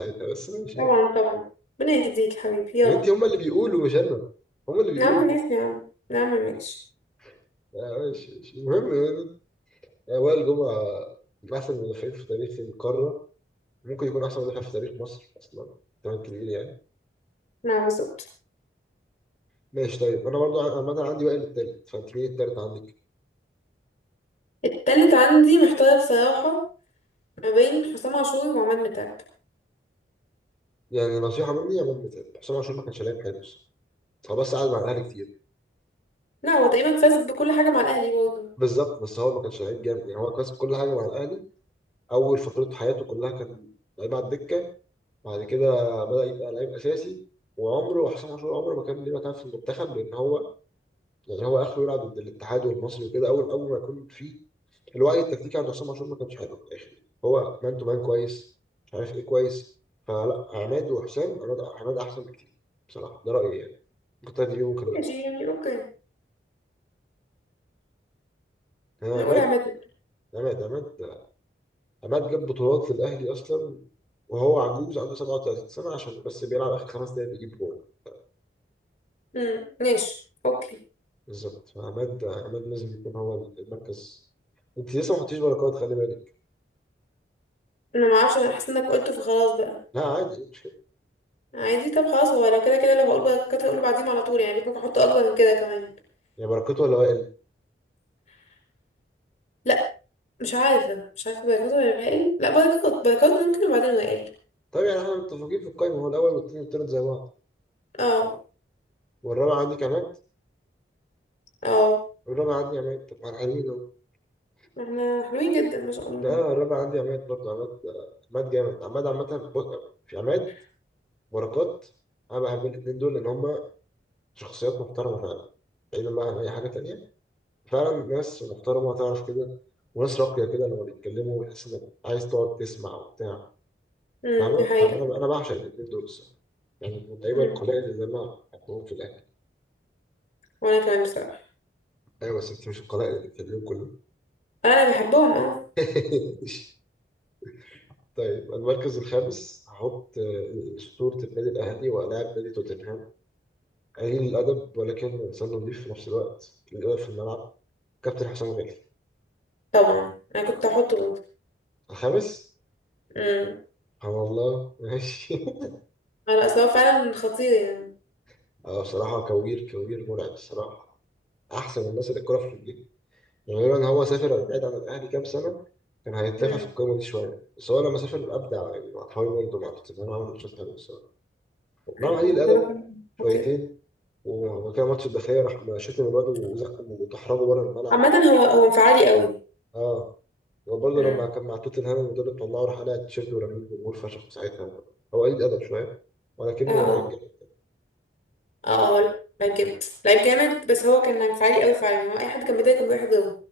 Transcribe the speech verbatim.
بس ماشي. طبعا طبعا، ربنا يهديك حبيبي، يا بنتي يلا. هما اللي بيقولوا مش انا، هما اللي يا عم بيقولوا. ماشي يا عم، يا عم ماشي. آه، ماشي ماشي المهم يعني وائل جمعة من أحسن المدافعين في تاريخ القارة، ممكن يكون أحسن مدافع في تاريخ مصر أصلا، احتمال كبير يعني. نعم بالظبط. ماشي طيب، أنا برضو عامة عندي وائل التالت، فأنت مين التالت عندك؟ التالت عندي محتار بصراحة ما بين حسام عاشور وعماد متعب. يعني نصيحة مني يا عماد متعب، حسام عاشور ما كانش لاعب حلو أصلا. هو بس قعد مع الأهلي كتير. لا هو تقريبا فاز بكل حاجة مع الأهلي برضه. بالظبط، بس هو ما كانش لعيب جامد يعني، هو كسب كل حاجة مع الأهلي. أول فترة حياته كلها كان لعيب على الدكة، بعد كده بدأ يبقى لعيب أساسي. وعمره حسام عاشور عمره ما كان ليه مكان في المنتخب، لأن هو يعني هو اخره يلعب ضد الاتحاد والمصري وكده، اول اول ما يكون فيه الوعي التكتيكي عند حسام عاشور ما كانش حلو في الاخر. هو مان تو مان كويس، مش عارف ايه كويس. فلا عماد وحسام، عماد عماد احسن بكتير بصراحه، ده رايي يعني. كنت هدي بيه ممكن اقول. ماشي يعني اوكي. ها نقول عماد. عماد. عماد عماد عماد جاب بطولات للاهلي اصلا وهو عجوز، عنده سبعة وثلاثين سنه، عشان بس بيلعب اخر خمس دقايق بيجيب جول. امم ماشي اوكي. بالظبط، فعماد عماد لازم يكون هو المركز. انت لسه ما حطيتش بركات، خلي بالك. انا ما اعرفش، انا حاسه انك قلت فخلاص بقى. لا عادي مش كده. عادي طب خلاص، هو لو كده كده لو بقول بركات هقول بعدين على طول يعني، ممكن احط اكتر من كده كمان. يعني بركته ولا وائل؟ لا مش عارفه، مش عارفه بركات ولا وائل، لا بركات، بركات ممكن وبعدين وائل. طيب يعني احنا متفقين في القايمة، هو الأول والتاني والتالت زي بعض. اه. والرابع عندك عماد. اه. والرابع عندي عماد، طب فرحانين أهو. احنا حلوين جدا ما شاء الله. لا الرابع عندي عماد برضه، عماد. عماد جامد، عماد عامة. بص، في عماد بركات، أنا بحب الاتنين دول لأن هما شخصيات محترمة فعلا، بعيدا بقى عن أي حاجة تانية. فعلا ناس محترمة تعرف كده، وناس راقية كده لما بيتكلموا تحس إنك عايز تقعد تسمع وبتاع. امم دي فاهمة؟ حقيقه. فأنا أنا بعشق الاتنين دول الصراحة، يعني من اللعيبة امم القلائل اللي أنا بحبهم في الأهلي. وانا كمان بصراحه. أيوة بس أنت مش القلائل اللي بتكلمهم كلهم. انا بحبهم اه. طيب المركز الخامس هحط آه، أسطورة النادي الأهلي ولاعب نادي توتنهام، قليل الأدب ولكن إنسان نظيف في نفس الوقت، الأدب في الملعب، كابتن حسام غالي. طبعا انا كنت هحطه برضه. الخامس؟ امم اه والله ماشي. انا اصلا هو فعلا خطير يعني. اه بصراحة كوير كوير مرعب الصراحة، أحسن الناس اللي الكورة في رجليه. يعني غير إن هو سافر بعيد عن الأهلي كام سنة، كان هيتلافى في امم القائمة دي شوية، بس هو لما سافر أبدع يعني مع هايلاند ومع توتنهام، عمل ماتشات حلوة الصراحة. نعم قليل ايوه ده الأدب بقى. خطير. شويتين. وبعد كده ماتش الداخلية راح شتم الواد وزق وتحرجه بره الملعب. عامة هو هو انفعالي قوي. اه. وبرضه لما امم كان مع توتنهام المدرب طلعه راح قلع التيشيرت ورميه الجمهور فشخ ساعتها. هو قليل أدب شوية اه ولكنه لعيب اه. جامد. اه اه لعيب جامد، لعيب جامد، بس هو كان انفعالي قوي فعلا، هو اي حد كان بيضايق كان بيروح يضربه.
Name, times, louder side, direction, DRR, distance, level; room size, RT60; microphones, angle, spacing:
voice 1, 0.0-0.9 2.8-4.2 4.7-5.3 7.2-7.3 7.7-9.3 10.1-11.1 11.4-13.1 13.8-15.2 15.5-15.7 16.0-16.7 19.7-22.8 30.9-33.5 34.2-35.3 38.6-41.4 42.1-43.7 44.0-44.7 45.2-47.2 47.6-50.4 51.3-54.3 54.9-56.9 57.2-58.4 58.9-59.6 60.1-62.3 62.9-63.7 64.2-65.0 69.0-69.5 70.3-71.2 72.0-73.8 74.3-77.7 78.1-78.2 81.3-84.2 84.8-86.2 89.9-90.5 96.4-97.2 104.7-107.2 109.2-110.1 112.3-113.8 116.2-119.8 120.1-120.5 121.3-121.7 122.3-123.6 124.4-125.4 125.9-127.0 127.7-129.5 129.9-131.8 132.0-133.4 134.4-136.2 136.8-138.3 138.7-139.1 142.2-143.9 145.8-146.6 147.4-147.8 148.2-153.0 154.0-156.3 156.7-157.4 158.0-158.7 161.9-162.4 164.0-165.7 168.6-170.7 171.5-172.8 173.5-175.5 176.1-181.0 182.0-182.6 183.2-183.7 184.2-188.0 189.7-190.0 190.7-194.7 195.1-195.9 196.4-197.0, equal, 5° left, 4 dB, 4.4 m, -27 dB
voice 2, 0.8-1.4 1.8-3.0 5.0-5.8 6.1-6.7 17.6-18.1 24.6-26.6 27.4-29.1 36.4-38.5 64.9-65.9 69.1-69.6 79.3-80.1 80.4-80.6 87.9-89.8 91.5-95.9 99.6-99.8 100.4-104.3 108.0-108.3 111.6-112.0 114.8-116.4 134.2-134.9 137.3-137.5 140.6-141.3 144.6-145.6 159.7-161.1 163.1-163.6 166.3-167.9 176.4-176.7 182.0-182.8 183.3-183.4 187.9-189.3 191.0-191.2 196.7-197.0 198.6-199.1 199.4-199.7 200.0-203.3, equal, 40° left, 4 dB, 5.0 m, -21 dB
25.0 x 18.5 x 2.7 m, 0.36 s
head